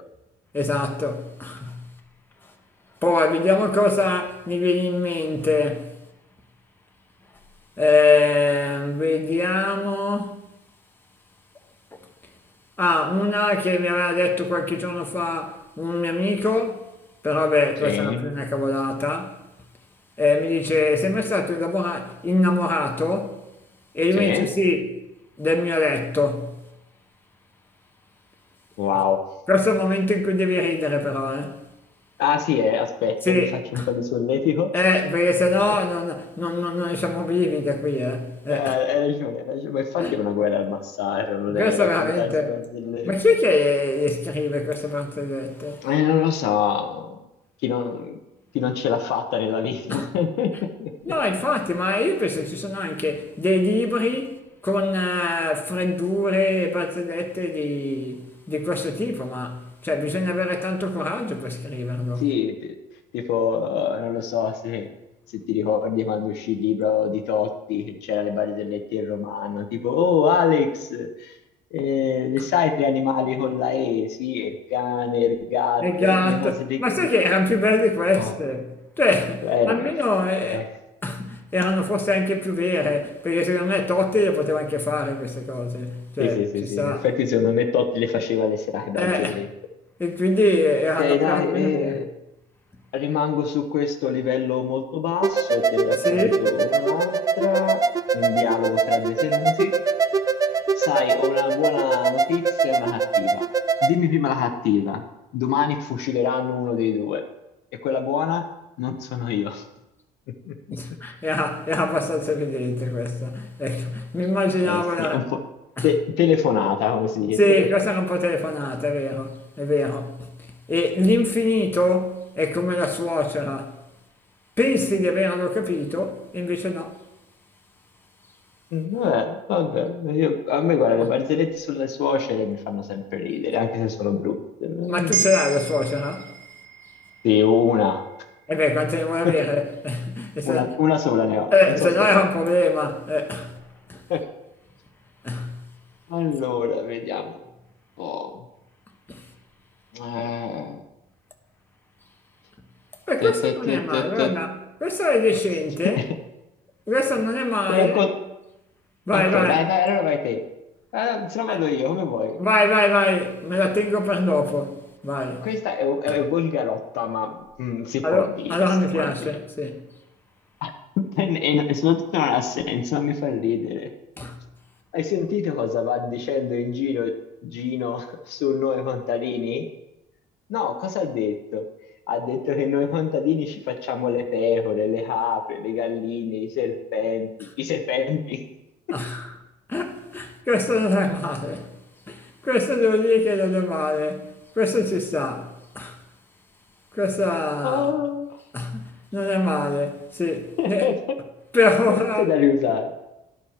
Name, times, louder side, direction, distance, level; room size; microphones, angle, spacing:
voice 1, 0.5-1.8 3.0-5.9 7.8-10.4 12.8-16.9 17.2-19.4 20.2-23.4 23.9-24.9 25.4-26.5 29.5-31.6 33.2-33.9 34.7-38.7 40.0-40.2 41.5-42.5 43.0-45.9 49.9-50.1 51.0-62.3 75.8-80.6 81.0-86.4 86.8-87.1 89.0-89.3 90.0-92.0 95.9-96.4 110.7-115.2 115.8-115.9 117.4-120.3 120.7-123.8 124.6-127.0 134.9-136.3 138.5-140.6 141.5-143.5 143.9-144.0 145.2-145.6 149.1-149.2 153.1-154.5 154.8-156.0 156.9-158.0 159.1-159.6 161.5-161.6 162.4-165.5 166.1-166.2 168.0-169.8 174.2-174.4 188.9-189.3 189.7-191.7 192.1-195.9 196.9-197.8 198.5-200.9 201.5-202.3, left 2 dB, 10° left, 1.1 m, -23 dB
voice 2, 17.8-18.2 24.2-24.5 28.8-29.2 32.2-33.4 33.7-34.7 38.5-43.1 45.8-47.2 47.6-48.2 48.5-50.5 50.8-51.1 62.2-62.7 63.1-64.9 65.5-71.3 71.7-77.1 78.1-78.3 79.4-79.9 80.4-80.6 86.2-89.5 91.0-92.1 92.9-97.8 98.1-99.7 100.8-103.4 103.8-105.0 105.3-107.2 107.8-108.5 108.8-109.6 110.5-110.6 114.6-115.2 115.8-117.7 124.8-124.9 128.7-135.2 137.2-138.0 139.2-139.3 140.5-142.2 144.1-144.2 146.1-147.4 148.0-148.4 149.9-150.8 153.2-154.3 155.3-155.4 156.0-156.1 157.7-158.1 159.1-160.4 160.9-162.4 165.4-168.6 168.9-169.1 170.6-170.7 171.2-173.9 174.9-177.1 177.4-179.6 180.5-181.6 182.1-188.4 197.6-198.3 200.6-201.0 201.9-202.9, left 8 dB, 80° left, 0.8 m, -24 dB
sound 1, 95.2-104.0, right 5 dB, 20° right, 0.4 m, -22 dB
sound 2, 135.1-139.4, right 7 dB, 50° right, 0.8 m, -32 dB
12.0 x 4.8 x 4.3 m
cardioid pair, 110°, 17 cm